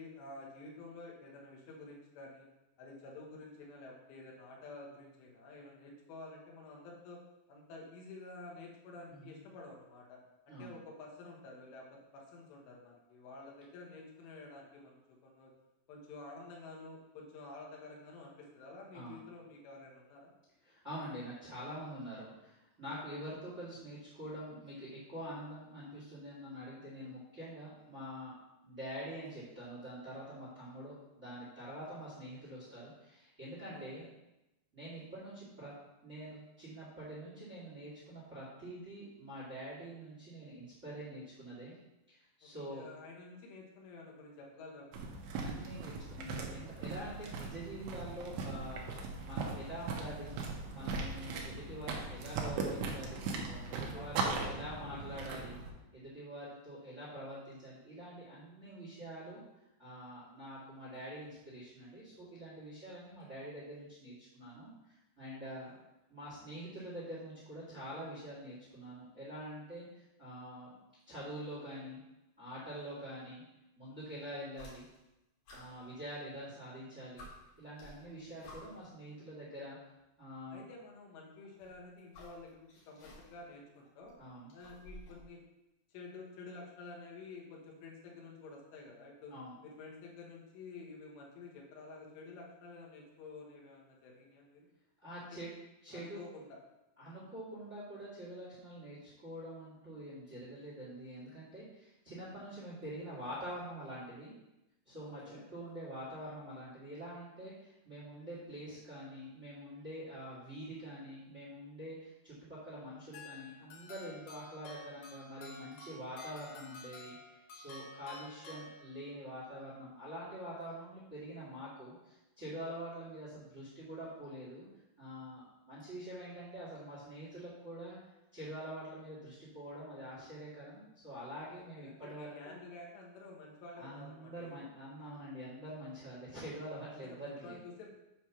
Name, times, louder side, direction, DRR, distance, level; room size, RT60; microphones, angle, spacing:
voice 1, 0.0-2.5 2.8-7.2 7.5-10.2 10.5-15.5 15.9-20.3 33.7-34.1 42.4-45.1 53.9-55.2 56.4-56.5 65.4-65.8 72.9-73.2 73.9-74.3 75.6-76.0 78.2-78.4 80.5-84.1 84.5-85.4 85.9-89.3 89.6-94.7 95.3-95.4 95.9-96.6 105.0-105.4 131.8-134.5 137.0-137.9, left 3 dB, 90° left, -1 dB, 3.5 m, -51 dB
voice 2, 20.6-28.3 28.6-34.0 34.7-35.7 36.0-41.7 42.1-42.8 45.4-50.4 50.7-55.6 55.9-59.4 59.8-65.7 66.1-70.7 71.1-72.0 72.4-73.4 73.8-74.8 75.5-77.3 77.6-79.8 80.2-80.6 84.2-84.5 89.3-89.5 95.0-95.5 95.8-96.2 97.0-104.3 104.8-124.7 125.0-128.0 128.3-132.6 133.8-137.6, equal, 25° right, -6 dB, 1.5 m, -46 dB
sound 1, 44.9-55.7, right 4 dB, 75° right, 2.8 m, -39 dB
sound 2, 74.5-75.1 75.5-76.5 76.8-76.9 77.2-78.9 80.0-80.1 81.4-83.5 83.9-85.3, left 1 dB, 50° left, 2.3 m, -55 dB
sound 3, 113.1-119.3, left 2 dB, 70° left, 3.0 m, -51 dB
8.1 x 3.2 x 5.8 m, 0.94 s
omnidirectional pair, 4.9 m